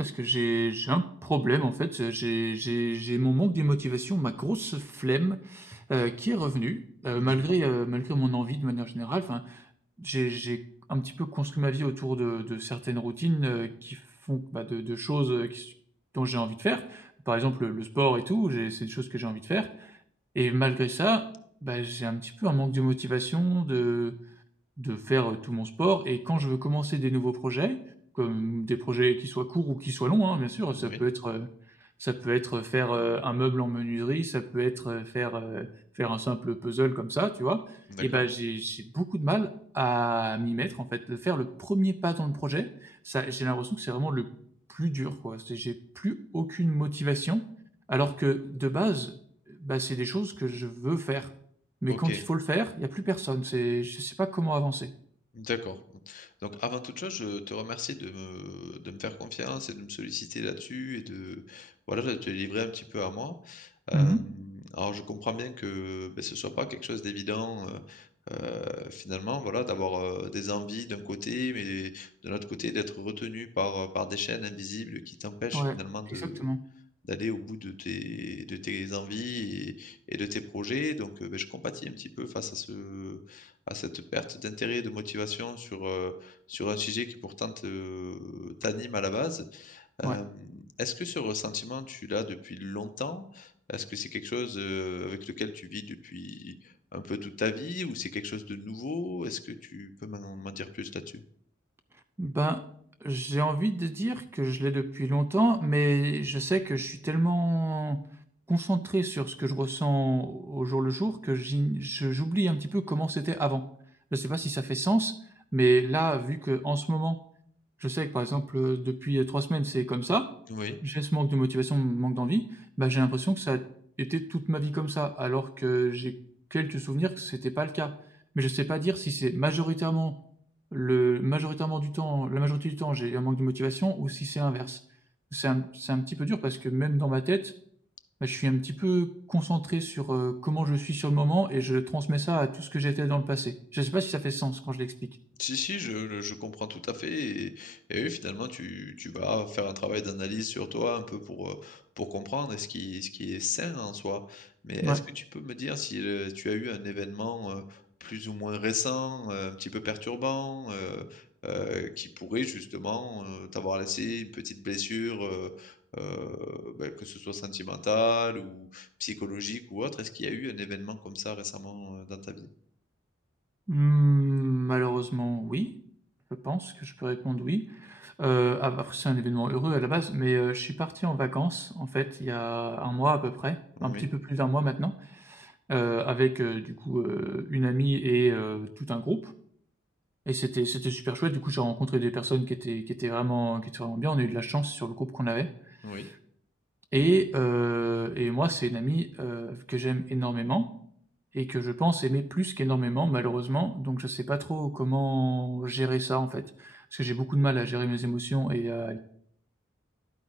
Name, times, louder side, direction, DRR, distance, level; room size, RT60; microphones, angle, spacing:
voice 1, 0.0-9.7 10.0-10.6 10.9-14.0 14.3-15.7 16.1-20.0 20.3-21.3 21.6-24.1 24.8-27.8 28.1-31.5 32.0-35.7 36.0-44.3 44.7-47.5 47.9-49.2 49.5-51.3 51.8-54.9 63.9-64.2 75.5-75.7 76.1-76.6 90.0-90.2 102.2-102.7 103.0-108.1 108.5-113.6 114.1-115.2 115.5-117.2 117.8-120.3 120.8-123.6 124.0-126.1 126.5-127.9 128.3-130.2 130.7-134.8 135.3-137.5 138.2-144.9 154.8-155.0 173.7-175.7 176.3-189.3 190.3-196.2 196.9-200.7 201.3-209.0, right 1 dB, 10° right, 8 dB, 0.3 m, -28 dB
voice 2, 37.9-38.2 51.9-52.2 55.3-55.8 56.1-76.5 77.0-101.2 120.5-120.8 145.4-155.0 155.3-172.5 183.8-184.1 195.8-196.1, left 3 dB, 40° left, 11 dB, 0.5 m, -34 dB
12.0 x 4.8 x 4.0 m, 0.64 s
head